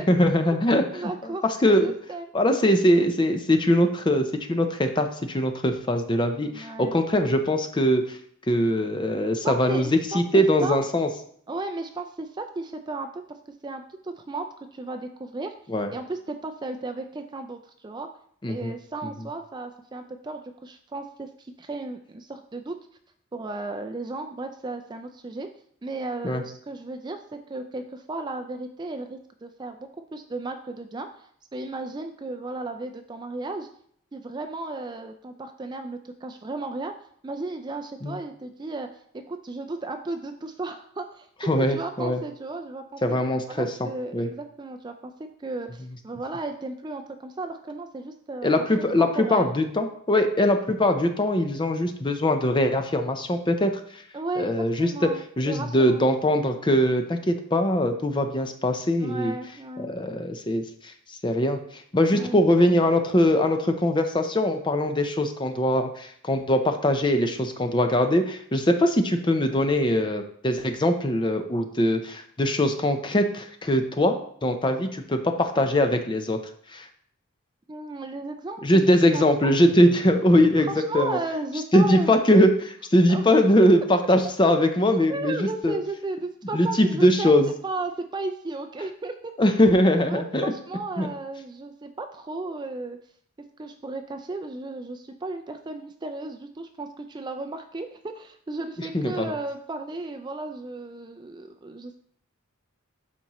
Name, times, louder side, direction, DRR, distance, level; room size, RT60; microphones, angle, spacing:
voice 1, 0.0-1.3 1.6-1.9 2.3-8.2 8.5-11.1 15.7-15.9 18.4-18.7 26.2-26.4 38.0-38.2 41.4-42.2 43.0-43.9 44.1-44.3 48.4-54.0 54.4-55.1 55.4-59.3 59.8-60.9 61.2-76.4 76.7-76.9 78.6-80.7 80.9-81.2 81.7-82.5 82.9-85.8 86.5-87.5 89.4-90.5 91.0-91.1 98.8-99.3, left 1 dB, 20° left, 6 dB, 0.6 m, -22 dB
voice 2, 0.9-2.3 6.4-6.9 9.4-10.8 11.5-13.2 13.6-14.5 14.7-15.5 15.9-18.1 18.5-22.8 23.3-25.5 25.8-33.7 34.1-36.9 37.2-38.9 39.1-41.3 41.6-45.1 45.4-48.6 49.0-49.5 54.1-54.5 54.8-56.1 59.0-59.9 62.1-62.4 77.7-78.8 79.1-79.5 80.6-82.4 83.1-83.3 85.1-87.3 87.6-89.3 90.0-93.0 93.6-102.0, right 2 dB, 20° right, 6 dB, 0.3 m, -34 dB
12.0 x 4.2 x 3.0 m, 0.63 s
head